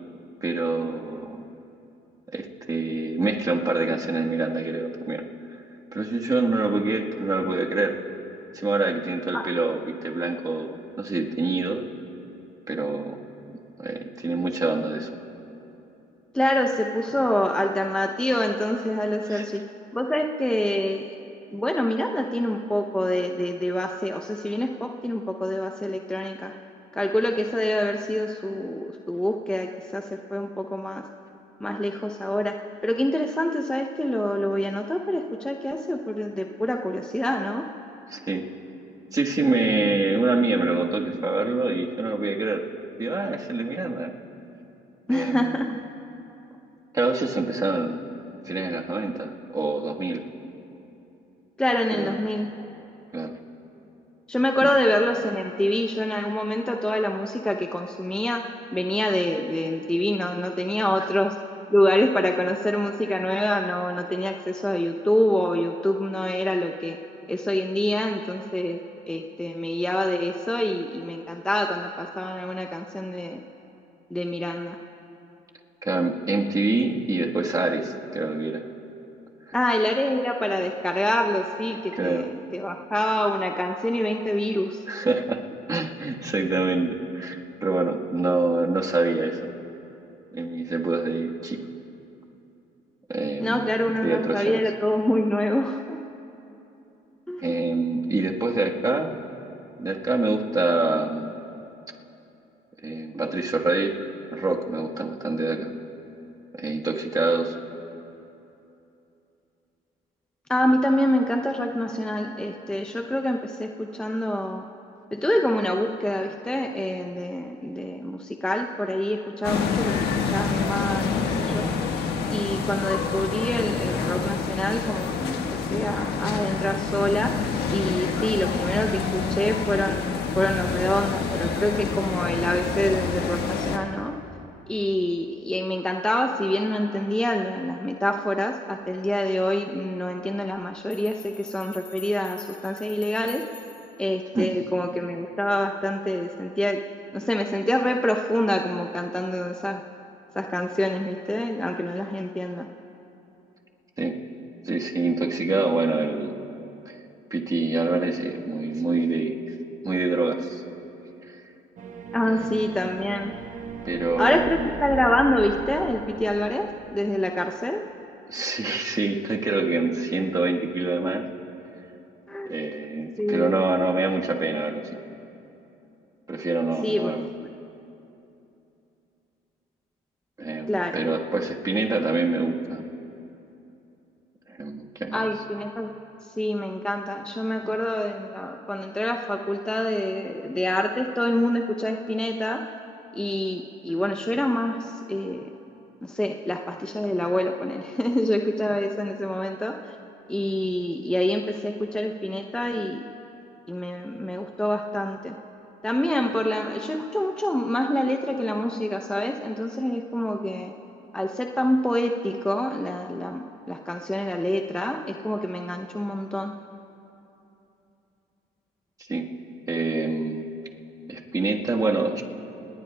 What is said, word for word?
pero este, mezcla un par de canciones de Miranda, creo, también. Pero yo, yo no, lo podía, no lo podía creer. Encima ahora que tiene todo el pelo, viste, blanco, no sé si teñido, pero eh, tiene mucha onda de eso. Claro, se puso alternativo entonces a los Sergi. Vos sabés que, bueno, Miranda tiene un poco de, de, de base, o sea, si bien es pop, tiene un poco de base electrónica. Calculo que esa debe haber sido su, su búsqueda, quizás se fue un poco más, más lejos ahora. Pero qué interesante, ¿sabes? Que lo, lo voy a anotar para escuchar qué hace, de pura curiosidad, ¿no? Sí, sí, sí, me, una amiga me lo contó que fue a verlo y yo no lo podía creer. Digo, ah, es el de Miranda. Claro, ellos empezaron a finales de los noventa o dos mil. Claro, en el dos mil. Claro. Yo me acuerdo de verlos en M T V, yo en algún momento toda la música que consumía venía de, de M T V, no, no tenía otros lugares para conocer música nueva, no, no tenía acceso a YouTube o YouTube no era lo que es hoy en día, entonces este, me guiaba de eso y, y me encantaba cuando pasaban alguna canción de, de Miranda. Claro, M T V y después Ares, creo que era. Ah, el Ares era para descargarlo, sí, que claro. te, te bajaba una canción y veinte virus. Exactamente. Pero bueno, no, no sabía eso en mis épocas de chico. Eh, no, claro, uno no sabía, era todo muy nuevo. Eh, y después de acá, de acá me gusta eh, Patricio Rey, rock me gusta bastante de acá. Eh, Intoxicados. Ah, a mí también me encanta el rock nacional. Este, yo creo que empecé escuchando... Tuve como una búsqueda, ¿viste? Eh, de, de musical, por ahí escuchaba mucho lo que escuchaba mi hermano, qué sé yo. Y cuando descubrí el, el rock nacional, como empecé a, a adentrar sola. Y sí, lo primero que escuché fueron, fueron Los Redondos, pero creo que es como el A B C del, del rock nacional, ¿no? Y, y me encantaba, si bien no entendía las metáforas, hasta el día de hoy no entiendo la mayoría, sé que son referidas a sustancias ilegales, este, como que me gustaba bastante, sentía, no sé, me sentía re profunda como cantando esas, esas canciones, ¿viste? Aunque no las entienda. Sí, sí, sí, Intoxicado, bueno, el Piti Álvarez es muy, muy, de, muy de drogas. Ah, sí, también. Pero... Ahora creo que está grabando, ¿viste? El Piti Álvarez, desde la cárcel. Sí, sí, estoy creo que en ciento veinte kilos de más. Eh, sí. Pero no, no, me da mucha pena verlo así. Prefiero no. Sí, no bueno. eh, claro. Pero después Spinetta también me gusta. Eh, Ay, Spinetta, sí, me encanta. Yo me acuerdo de la, cuando entré a la facultad de, de artes, todo el mundo escuchaba Spinetta. Y, y bueno, yo era más, eh, no sé, Las pastillas del abuelo, ponele. Yo escuchaba eso en ese momento. Y, y ahí empecé a escuchar Spinetta y, y me, me gustó bastante. También, por la, yo escucho mucho más la letra que la música, ¿sabes? Entonces es como que, al ser tan poético, la, la, las canciones, la letra, es como que me enganchó un montón. Sí. Eh, Spinetta, bueno...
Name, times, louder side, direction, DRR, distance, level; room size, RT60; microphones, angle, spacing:
voice 1, 0.4-1.4 2.3-5.2 5.5-5.6 5.9-7.9 8.5-11.8 12.7-13.2 13.5-15.1 19.3-19.4 38.1-38.4 39.1-42.6 43.0-44.1 45.1-45.8 46.9-48.0 48.4-50.2 51.9-52.2 53.1-53.4 54.6-54.8 61.0-61.1 63.0-63.1 75.8-78.6 79.5-79.6 81.9-82.2 84.9-85.4 85.7-89.5 90.3-91.6 93.1-93.7 94.0-94.6 97.4-99.1 99.8-101.3 102.8-104.0 104.3-105.7 106.5-107.5 144.3-144.5 154.0-154.2 154.6-156.3 156.9-157.0 157.3-159.4 159.8-160.6 161.3-161.4 162.3-163.0 163.8-164.6 168.3-171.2 172.4-174.9 176.3-177.3 180.4-182.8 184.5-185.3 187.6-187.7 219.1-219.3 219.7-220.4 221.1-222.2, right 3 dB, 20° right, 2 dB, 1.3 m, -26 dB
voice 2, 16.3-19.6 19.9-21.1 21.5-26.5 27.0-31.0 31.6-32.5 32.8-37.6 45.1-45.7 51.6-52.5 54.3-58.4 58.7-61.3 61.7-67.0 67.3-68.8 69.1-73.4 74.1-74.8 79.5-82.3 82.5-84.8 93.4-96.0 97.3-97.5 110.5-114.6 115.1-119.9 120.2-121.7 122.3-134.1 134.7-143.4 144.0-146.8 147.1-149.8 150.4-152.7 162.1-163.3 164.2-167.8 172.3-172.5 173.2-173.6 176.8-177.1 180.7-181.0 185.1-185.9 186.4-192.6 193.1-195.4 196.0-199.9 200.3-203.1 203.7-205.3 205.8-210.7 211.1-216.5, left 1 dB, 5° left, 3 dB, 0.6 m, -26 dB
sound 1, 119.4-133.8, left 5 dB, 70° left, 1.3 m, -27 dB
sound 2, 140.5-140.6 140.9-144.1, left 7 dB, 50° left, 1.8 m, -45 dB
sound 3, 161.8-166.9, right 5 dB, 50° right, 1.0 m, -38 dB
28.5 x 19.0 x 2.2 m, 2.9 s
cardioid pair, 110°, 17 cm